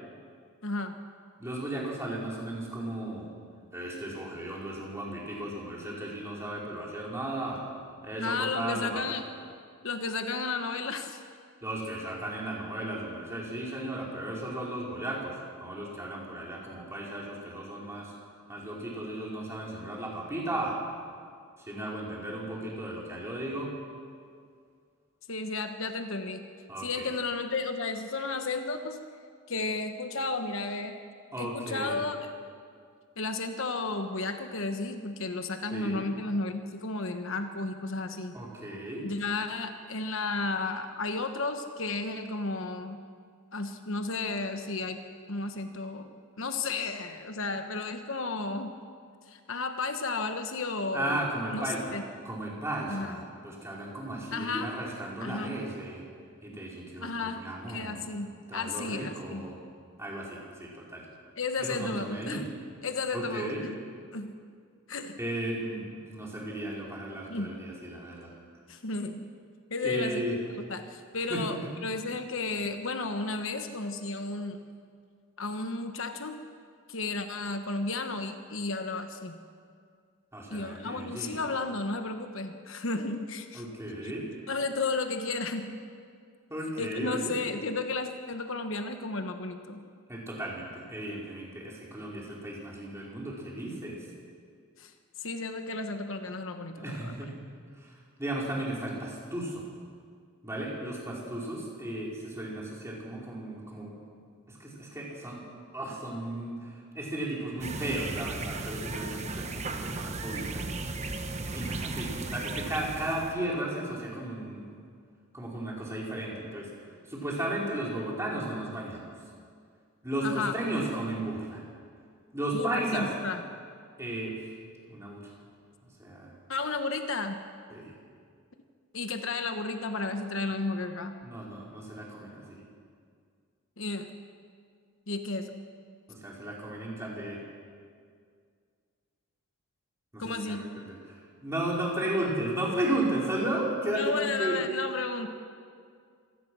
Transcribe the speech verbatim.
Ajá. Los boyacos hablan más o menos como: este sujeto es un guambitico, su merced que sí no sabe pero hacer nada. Eso Ah, los que botarlo, sacan, papi. los que sacan en la novela. Los que sacan en la novela, su merced, sí señora, pero esos son los boyacos, no los que hablan por allá como paisa, esos que esos son más, más loquitos, ellos no saben sembrar la papita. Si me hago entender un poquito de lo que yo digo. Sí, sí, ya, ya te entendí. Sí, es que Ok. normalmente, o sea, esos son los acentos que he escuchado, mira, ve, he Ok. escuchado el acento boyaco que decís, porque lo sacan normalmente en las Sí. novelas así como de narcos y cosas así. Ok. Ya en la, hay otros que es como, as- no sé si hay un acento, no sé, o sea, pero es como, ah, paisa o algo así, Ah, como o el no paisa, sé. como el paisa, Ajá, los que hablan como así, ajá, arrastrando la ajá, S, y te dicen que vos, pues mi ajá, es amor, así, te hablo así, así. rico, algo así, sí, total. Ese Esos acento más me o gusta, menos. ese acento Ok. me gusta. Eh, no serviría yo para hablar todo el día así, la verdad. Ese es el acento que me Eh, gusta. Pero, pero ese es el que, bueno, una vez conocí a un, a un muchacho que era colombiano y, y hablaba así. o Y yo, sea, de ah, bueno, siga Medellín. hablando, no se preocupe. Ok. Hable todo lo que quiera. Ok, Es que no ok. sé, siento que el acento colombiano es como el más bonito. Eh, totalmente, evidentemente, es que Colombia es el país más lindo del mundo, ¿qué dices? Sí, siento que el acento colombiano es el más bonito, la verdad. Digamos, también está el pastuso, ¿vale? Los pastusos eh, se suelen asociar como con, como, es que, es que son, ah, son estereotipos muy feos, la verdad, pero que se suelen asociar como con personas jodidas. Y así, o sea, es que cada, cada tierra se asocia con un- como con una cosa diferente. Entonces, supuestamente los bogotanos no nos bañamos. Los Ajá, costeños comen burra. Los burra, ¿qué paisas, burra? eh, una burra. O sea, Ah, una burrita. sí. ¿Y qué trae la burrita para ver si trae lo mismo que acá? No, no, no se la comen así. ¿Y, y qué es eso? O sea, se la comen en plan de. No sé ¿Cómo si me hago así? entender. No, no preguntes, no preguntes, solo No, quédate bueno, con no, me- que. no pregunto.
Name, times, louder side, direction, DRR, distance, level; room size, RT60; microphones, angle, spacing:
voice 1, 0.6-1.0 8.2-9.2 9.8-11.2 25.3-26.4 26.8-29.0 29.5-31.0 31.4-32.3 33.2-38.3 39.0-43.0 43.5-45.0 45.3-46.1 46.4-48.7 49.3-52.0 52.9-53.1 54.3-54.7 55.2-55.6 57.0-57.4 57.7-59.4 61.4-62.4 62.8-63.8 64.1-64.3 64.9-65.2 67.3-67.6 68.7-69.3 69.7-74.6 75.4-76.4 76.9-79.4 80.5-83.6 84.0-84.1 84.5-85.8 86.8-89.8 94.8-94.9 95.2-97.1 120.2-120.5 122.5-123.4 126.5-127.3 128.9-131.1 133.8-134.1 135.1-135.6 140.2-140.7 143.9-145.3, left 3 dB, 60° left, 7 dB, 1.2 m, -33 dB
voice 2, 1.4-3.3 3.7-7.6 8.0-9.0 11.6-18.1 18.5-20.8 21.7-23.7 26.7-27.1 31.3-32.0 35.7-36.0 38.3-39.1 50.9-51.9 52.2-56.0 56.4-58.0 58.5-59.5 60.0-61.1 61.6-62.5 63.1-63.6 65.2-68.3 69.8-70.3 71.2-71.7 80.3-81.4 83.5-84.3 86.5-87.3 90.1-94.0 96.8-97.3 97.8-99.6 100.4-103.9 104.5-105.4 105.7-110.7 111.5-114.7 115.3-116.7 117.1-119.1 120.0-121.6 122.3-123.1 124.0-124.4 124.9-125.3 126.0-126.4 127.7-127.9 131.2-132.6 136.1-137.4 140.1-140.9 141.4-144.6, right 1 dB, 10° right, -4 dB, 4.6 m, -35 dB
sound 1, 107.6-113.3, right 2 dB, 30° right, 1.2 m, -36 dB
26.0 x 18.0 x 6.3 m, 2.1 s
head